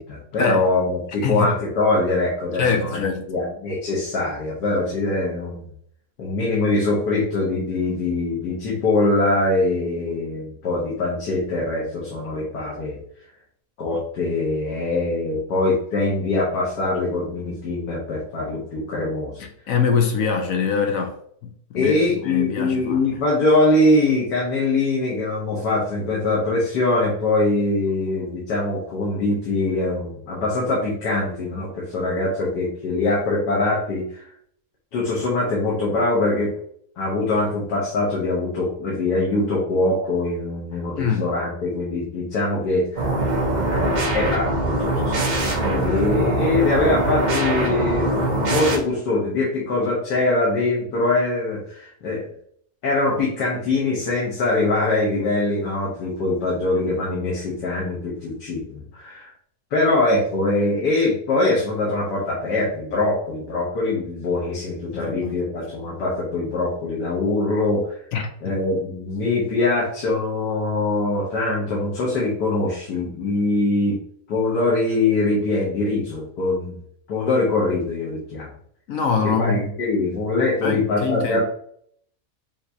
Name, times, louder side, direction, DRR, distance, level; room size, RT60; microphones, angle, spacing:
voice 1, 0.0-3.0 3.3-5.7 6.2-13.0 13.8-19.4 21.7-34.3 34.9-36.5 37.0-43.1 43.7-45.3 45.6-52.3 52.8-59.3 59.7-68.0 68.4-74.0 74.3-76.8 77.1-78.5 79.2-81.4, left 2 dB, 80° left, -5 dB, 1.7 m, -23 dB
voice 2, 2.6-3.2 19.4-21.2 21.4-23.0 41.0-41.3 64.9-65.3 68.1-68.5 78.9-79.6 80.6-81.4, left 6 dB, 65° left, 4 dB, 1.0 m, -24 dB
sound 1, 43.0-48.8, right 1 dB, 40° right, 0.7 m, -22 dB
5.7 x 2.9 x 2.6 m, 0.64 s
omnidirectional pair, 1.8 m